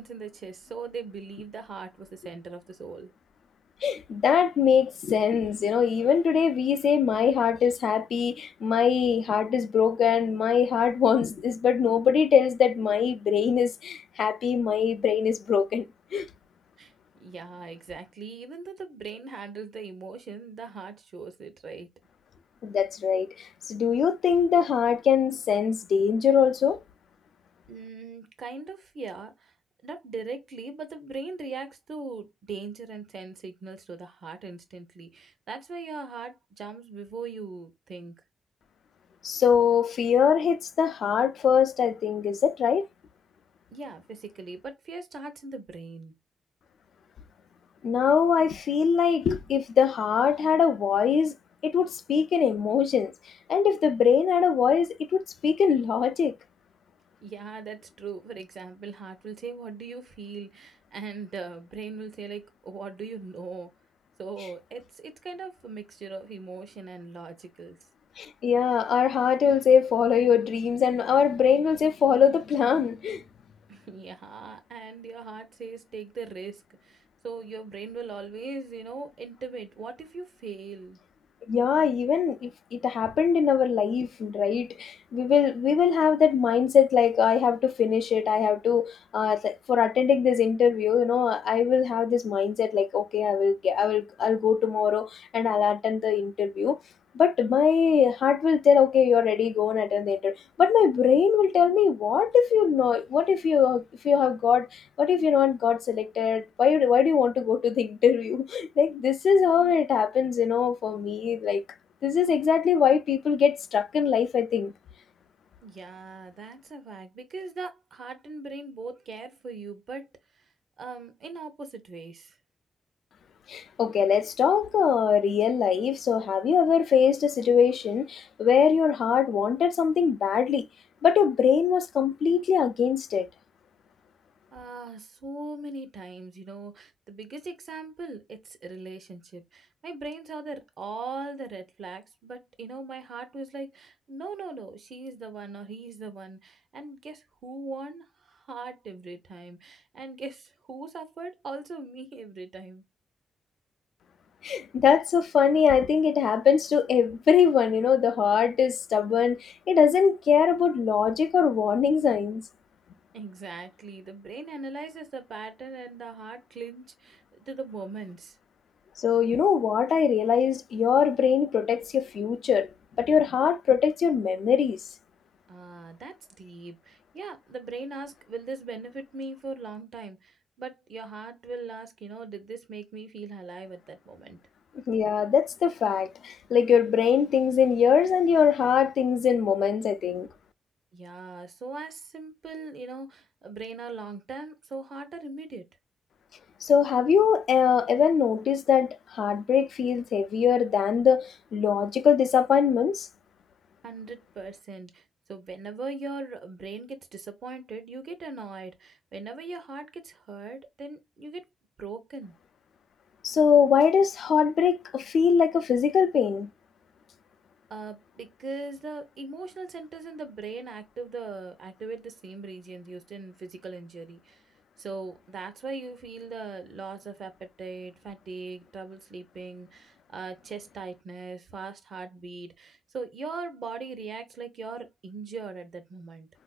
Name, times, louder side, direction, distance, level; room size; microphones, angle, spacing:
voice 1, 0.0-3.1 16.8-16.9 17.2-21.9 27.7-29.5 29.8-38.1 43.7-46.1 57.2-63.7 64.2-67.8 73.7-81.0 115.6-120.1 120.4-120.5 120.8-122.4 134.5-152.8 163.1-168.4 175.5-184.4 190.9-195.7 203.8-205.0 205.3-211.4 211.8-212.4 217.7-224.4 224.8-236.3, right 4 dB, 60° right, 0.8 m, -40 dB
voice 2, 3.8-15.9 16.1-16.3 22.6-26.8 39.2-42.9 47.8-51.3 51.6-53.1 53.5-56.3 68.2-73.2 81.5-96.8 97.1-111.6 112.0-114.7 123.5-130.7 131.0-133.3 154.4-162.4 169.0-172.7 173.0-174.8 184.9-190.3 196.6-203.1 213.2-216.5, left 7 dB, 75° left, 0.4 m, -23 dB
4.2 x 2.5 x 2.3 m
cardioid pair, 95°, 0 cm